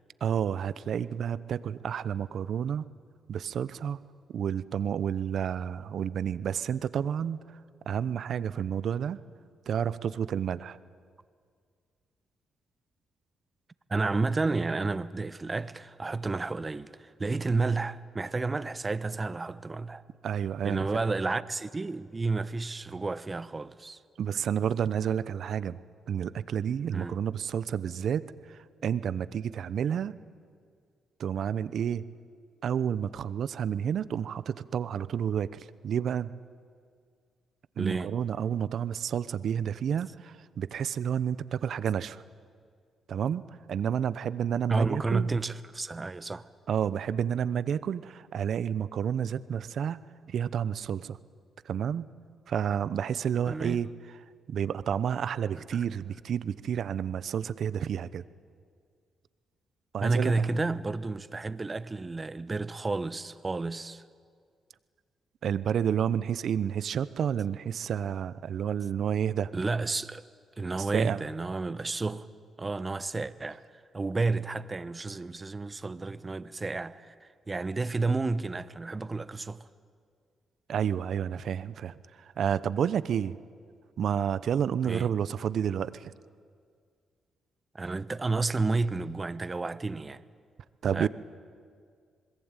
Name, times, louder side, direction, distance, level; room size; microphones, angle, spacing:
voice 1, 0.2-2.8 3.3-4.0 4.3-7.4 7.9-9.2 9.7-10.8 20.2-20.9 24.2-25.8 26.1-28.2 28.8-30.1 31.2-32.0 32.6-36.3 37.8-42.2 43.1-43.4 43.7-45.3 46.7-50.0 50.3-51.2 51.7-52.0 52.5-53.9 54.5-58.2 59.9-60.3 65.4-69.5 70.8-71.2 80.7-81.9 82.4-83.4 84.0-86.1 90.8-91.1, right 8 dB, 65° right, 0.9 m, -30 dB
voice 2, 13.9-20.0 20.6-24.0 26.9-27.2 37.8-38.1 44.7-46.5 53.5-53.8 55.6-55.8 60.0-64.0 69.5-70.2 70.6-72.3 72.6-73.6 73.9-77.1 77.5-79.6 84.8-85.1 87.7-90.2 90.9-91.1, right 3 dB, 30° right, 1.1 m, -31 dB
27.0 x 21.0 x 9.1 m
supercardioid pair, 55°, 0 cm